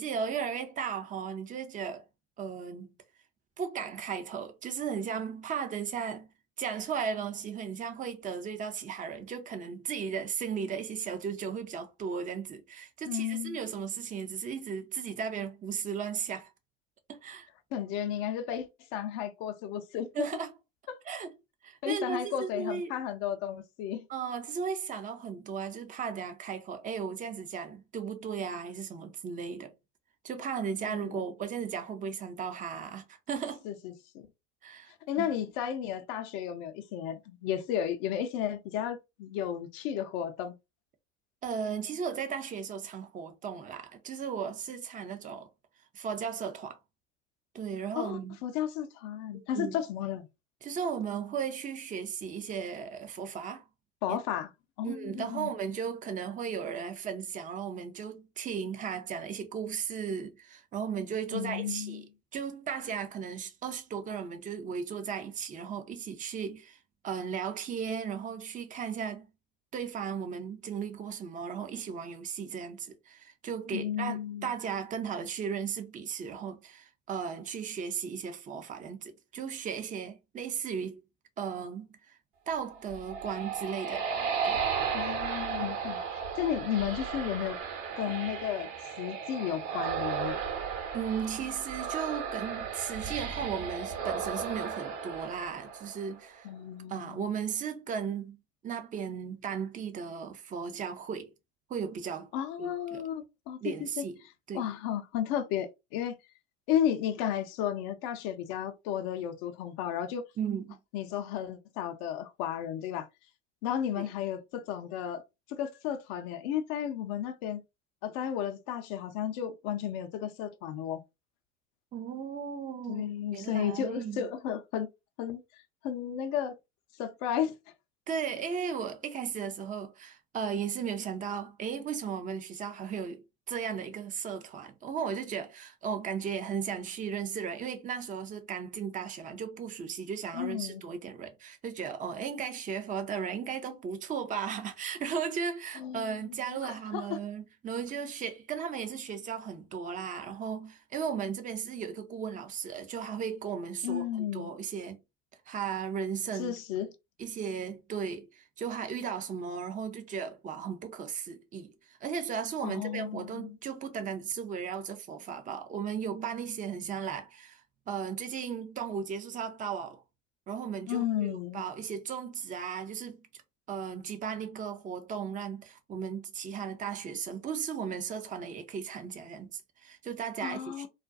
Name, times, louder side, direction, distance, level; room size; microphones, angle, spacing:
voice 1, 0.0-2.1 2.4-3.0 3.6-6.3 6.6-16.5 17.1-17.5 20.1-20.5 21.1-21.4 21.6-23.0 24.1-29.7 30.2-33.7 34.6-35.3 41.4-45.5 45.9-46.8 47.5-48.4 49.3-49.8 50.6-53.6 54.1-54.2 54.8-62.1 62.3-66.8 67.0-69.3 69.7-81.0 81.4-82.2 82.5-84.1 84.4-84.6 90.9-96.5 96.9-98.4 98.6-101.3 101.7-102.3 102.6-103.0 103.6-104.2 104.5-104.7 110.4-110.8 114.0-114.1 121.9-123.0 123.3-124.2 128.1-154.0 154.3-155.0 155.5-156.6 157.2-167.6 167.9-170.0 170.5-173.2 173.7-180.9, right 7 dB, 20° right, 0.5 m, -36 dB
voice 2, 13.1-13.6 17.7-18.7 18.9-20.3 20.9-21.0 21.8-24.1 30.9-31.2 33.6-33.9 35.1-40.6 48.0-50.3 54.0-54.5 54.8-55.5 61.3-62.0 73.7-74.5 84.9-87.6 88.0-90.4 96.4-97.2 102.3-104.0 104.5-106.2 106.7-110.2 110.9-113.1 113.6-115.2 115.5-117.6 118.0-121.0 122.9-124.9 125.2-125.4 125.8-126.5 127.0-127.5 140.3-140.8 145.8-147.2 153.8-154.5 156.4-156.9 162.6-163.5 170.9-171.6 180.4-180.9, left 10 dB, 55° left, 0.6 m, -33 dB
sound 1, 82.7-96.3, right 6 dB, 50° right, 1.0 m, -35 dB
2.4 x 2.2 x 2.5 m
hypercardioid pair, 85°, 39 cm